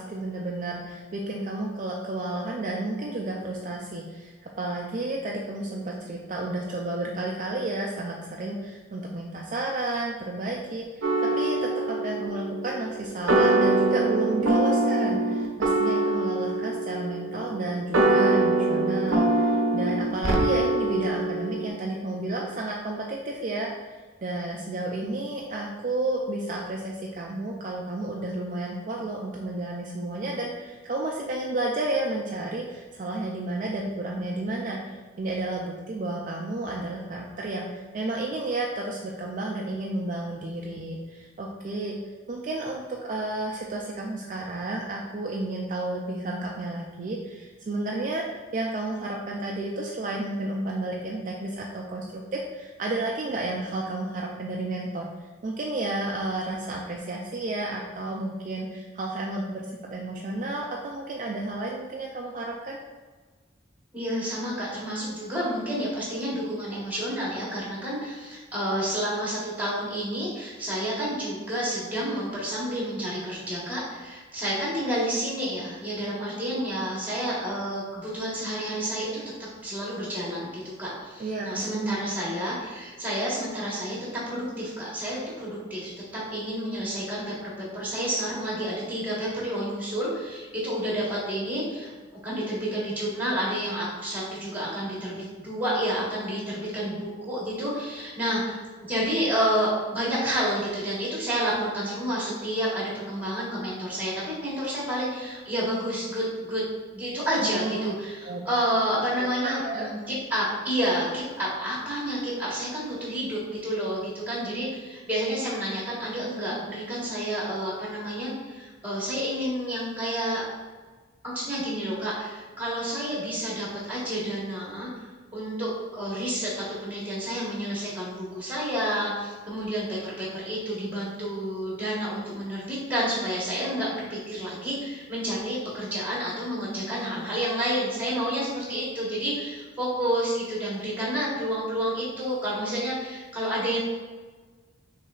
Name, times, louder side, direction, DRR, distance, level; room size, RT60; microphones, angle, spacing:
voice 1, 0.0-42.0 42.3-55.0 55.4-62.8 81.2-82.1 107.5-107.9 108.2-108.5 109.2-109.3 109.5-109.9, right 2 dB, 40° right, -1 dB, 0.3 m, -32 dB
sound 1, 11.0-21.7, right 2 dB, 85° right, 0.6 m, -24 dB
voice 2, 63.9-79.1 79.6-84.0 84.3-91.9 92.2-106.6 106.9-120.4 121.2-124.9 125.3-143.8, equal, 10° right, -6 dB, 1.2 m, -30 dB
5.9 x 3.3 x 2.4 m, 1.4 s
head